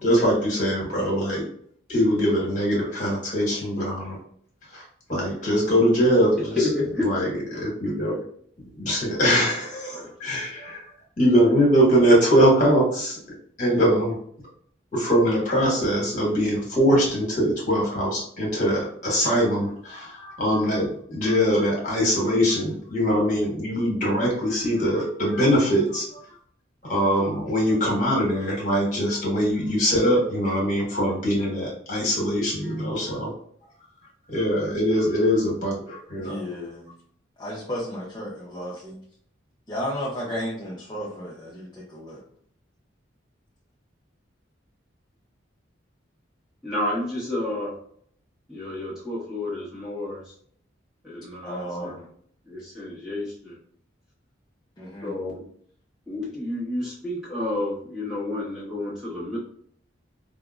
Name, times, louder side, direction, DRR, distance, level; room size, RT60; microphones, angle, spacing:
voice 1, 0.0-1.4 1.9-4.2 4.7-4.8 5.1-6.6 7.0-8.2 8.8-10.8 11.2-13.2 13.6-14.2 14.9-26.0 26.9-33.3 34.3-36.3, equal, 40° left, -3 dB, 1.3 m, -22 dB
voice 2, 6.4-7.5 7.9-8.3 9.9-10.1 46.6-47.7 48.5-50.3 51.0-52.0 52.4-53.6 55.0-55.4 56.1-59.4, left 2 dB, 5° right, -8 dB, 1.0 m, -30 dB
voice 3, 36.2-36.9 37.4-39.0 39.7-42.2 51.4-52.1 54.8-55.1, equal, 20° left, -6 dB, 0.6 m, -33 dB
5.1 x 2.0 x 2.3 m, 0.62 s
head